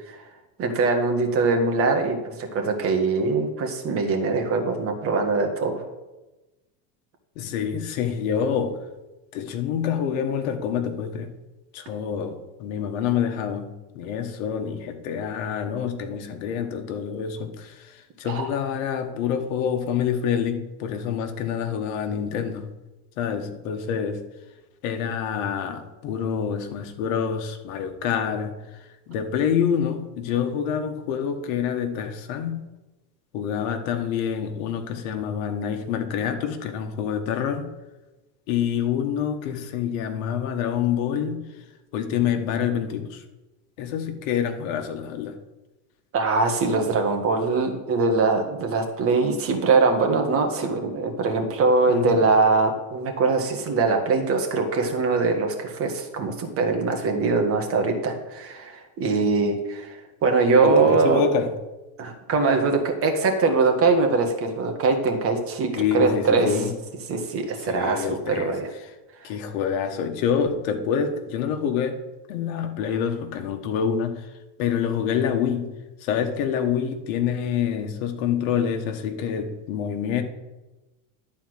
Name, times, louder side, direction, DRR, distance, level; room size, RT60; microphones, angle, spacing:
voice 1, 0.6-5.8 18.2-18.5 46.1-61.2 62.0-66.7 67.1-68.7 69.2-69.3, right 4 dB, 30° right, 4 dB, 1.6 m, -22 dB
voice 2, 7.3-8.8 9.3-11.3 11.7-22.7 23.2-24.2 24.8-32.6 33.3-37.7 38.5-41.4 41.9-43.2 43.8-45.4 51.9-52.2 60.6-61.5 65.7-66.8 67.7-68.5 69.2-72.0 72.3-74.3 74.6-75.7 76.0-80.2, left 8 dB, 70° left, 6 dB, 1.5 m, -27 dB
11.5 x 4.4 x 7.8 m, 1.1 s
supercardioid pair, 145°, 42 cm